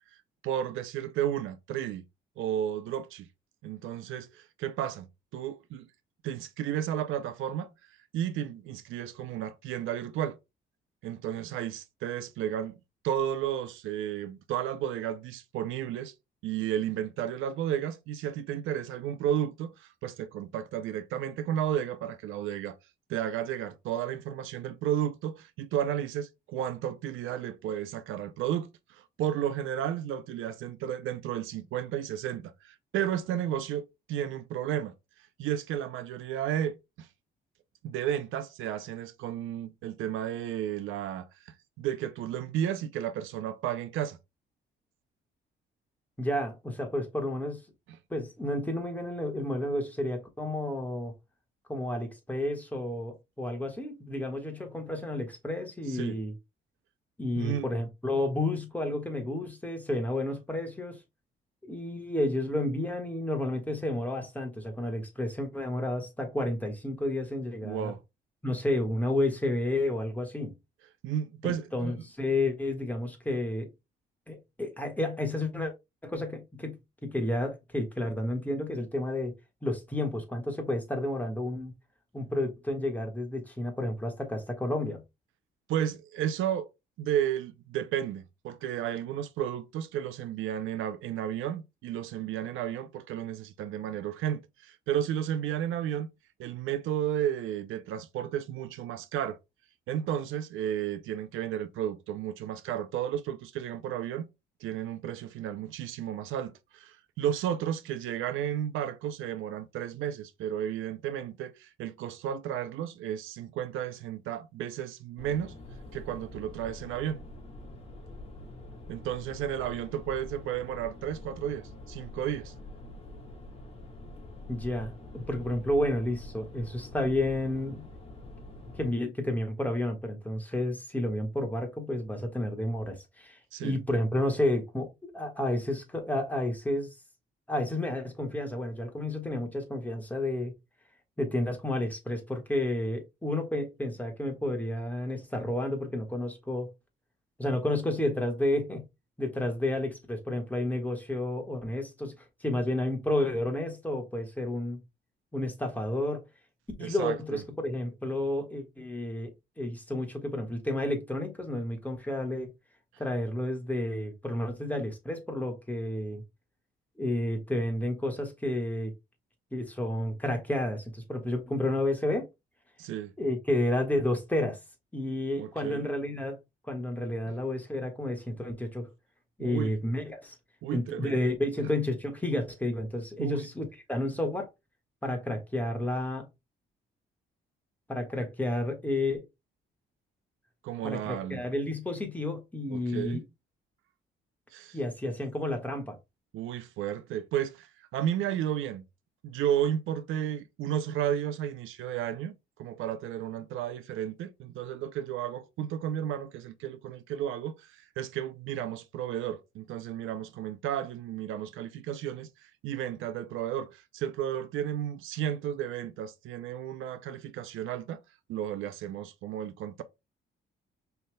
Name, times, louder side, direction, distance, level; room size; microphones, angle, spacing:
voice 1, 0.4-2.0 2.4-3.3 3.6-5.1 5.3-5.9 6.2-7.7 8.1-10.4 11.0-12.8 13.0-16.1 16.4-22.8 23.1-34.9 35.4-37.1 37.8-44.2 47.9-48.0 55.9-56.2 57.4-57.7 67.6-68.0 71.0-71.9 85.7-86.7 87.0-96.1 96.4-99.4 99.9-104.3 104.6-115.6 115.9-117.3 118.9-122.5 133.5-133.8 156.8-157.4 172.8-173.1 175.4-175.9 179.4-179.7 180.6-181.2 181.6-181.7 183.2-183.5 190.6-191.4 192.7-193.2 194.5-194.8 196.3-198.8 199.2-202.3 202.6-218.0 218.3-219.8, right 10 dB, 85° right, 0.5 m, -33 dB
voice 2, 46.2-47.6 48.1-51.1 51.7-56.3 57.2-61.0 61.6-67.9 68.4-70.5 71.4-73.7 74.3-75.7 76.0-79.3 79.6-81.7 82.1-85.0 124.5-127.9 128.8-136.9 137.5-140.5 141.2-146.7 147.4-148.9 149.2-152.1 152.4-154.8 155.3-156.2 156.8-159.3 159.6-162.5 163.0-166.2 167.0-168.9 169.5-172.3 173.2-174.6 174.9-176.4 176.7-178.9 179.4-180.3 180.7-184.5 185.0-186.3 187.9-189.2 190.8-193.2 194.7-196.0, left 1 dB, 10° left, 1.5 m, -31 dB
sound 1, 115.2-128.9, left 1 dB, 30° left, 1.4 m, -46 dB
5.4 x 3.4 x 2.2 m
cardioid pair, 90°, 20 cm